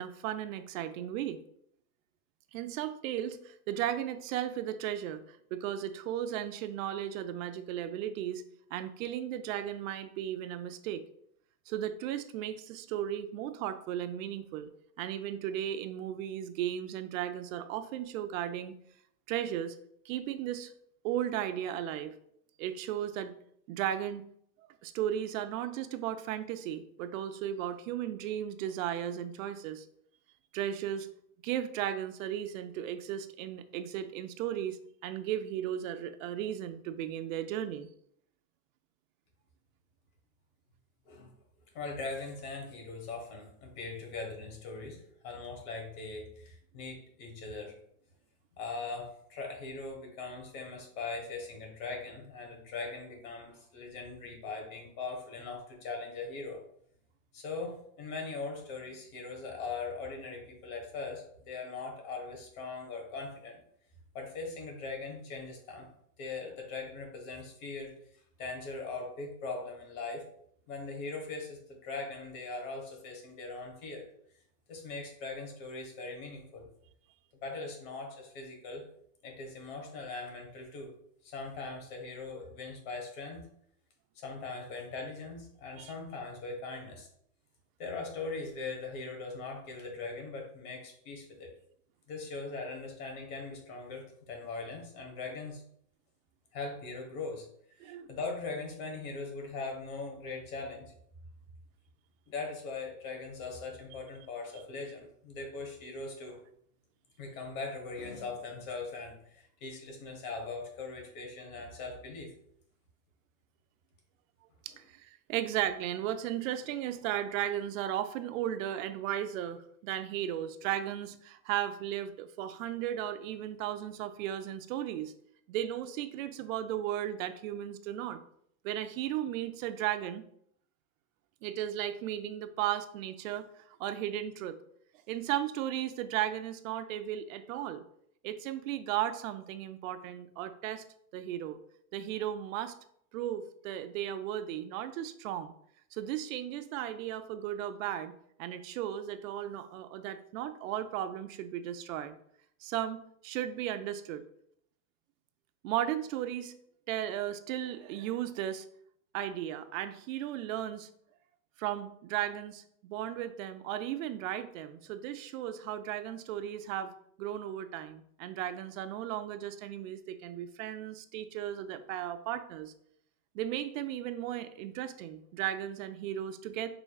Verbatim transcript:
a fun and exciting way. In some tales, the dragon itself is the treasure because it holds ancient knowledge or the magical abilities, and killing the dragon might be even a mistake. So the twist makes the story more thoughtful and meaningful. And even today, in movies, games, and dragons are often show guarding treasures, keeping this old idea alive. It shows that dragon stories are not just about fantasy, but also about human dreams, desires, and choices. Treasures give dragons a reason to exist in exist in stories and give heroes a, re- a reason to begin their journey. While dragons and heroes often appear together in stories, almost like they need each other. A tra- hero becomes famous by facing a dragon, and a dragon becomes legendary by being powerful enough to challenge a hero. So, in many old stories, heroes are ordinary people at first. They are not always strong or confident, but facing a dragon changes them. They, the dragon represents fear, danger, or big problem in life. When the hero faces the dragon, they are also facing their own fear. This makes dragon stories very meaningful. The battle is not just physical, it is emotional and mental too. Sometimes the hero wins by strength, sometimes by intelligence, and sometimes by kindness. There are stories where the hero does not kill the dragon but makes peace with it. This shows that understanding can be stronger than violence, and dragons help hero grows. Without dragons, many heroes would have no great challenge. That is why dragons are such important parts of legend. They push heroes to become better versions of themselves and teach listeners about courage, patience, and self belief. Exactly, and what's interesting is that dragons are often older and wiser than heroes. Dragons have lived for hundred or even thousands of years in stories. They know secrets about the world that humans do not. When a hero meets a dragon, it is like meeting the past, nature, or hidden truth. In some stories, the dragon is not evil at all. It simply guards something important or tests the hero. The hero must prove that they are worthy, not just strong. So this changes the idea of a good or bad, and it shows that all no, uh, that not all problems should be destroyed. Some should be understood. Modern stories te- uh, still use this idea, and hero learns from dragons, bond with them, or even ride them. So this shows how dragon stories have grown over time, and dragons are no longer just enemies; they can be friends, teachers, or their pa- partners. They make them even more interesting. Dragons and heroes together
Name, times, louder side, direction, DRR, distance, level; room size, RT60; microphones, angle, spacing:
voice 1, 0.0-1.4 2.5-8.4 8.7-11.0 11.7-14.7 15.0-18.8 19.3-19.8 20.0-20.7 21.0-22.2 22.6-23.3 23.7-24.3 24.8-29.9 30.5-31.1 31.4-37.9 85.8-85.9 97.8-98.1 114.6-125.1 125.5-128.2 128.6-130.2 131.4-134.6 135.1-137.8 138.2-140.9 141.1-141.6 141.9-142.7 143.1-145.5 145.9-148.1 148.4-152.2 152.6-154.2 155.6-156.5 156.9-158.7 159.1-160.9 161.6-166.9 167.2-172.7 173.3-176.7, right 11 dB, 60° right, 10 dB, 0.5 m, -35 dB
voice 2, 41.7-47.8 48.6-56.6 57.3-63.6 64.1-65.9 66.2-67.9 68.4-70.2 70.7-74.1 74.7-76.7 77.4-78.8 79.2-80.9 81.2-83.4 84.1-87.1 87.8-91.5 92.1-95.6 96.5-97.5 97.8-100.9 102.3-106.4 107.2-112.3, left 3 dB, 65° left, 2 dB, 1.5 m, -40 dB
5.0 x 3.2 x 2.3 m, 0.68 s
supercardioid pair, 145°, 46 cm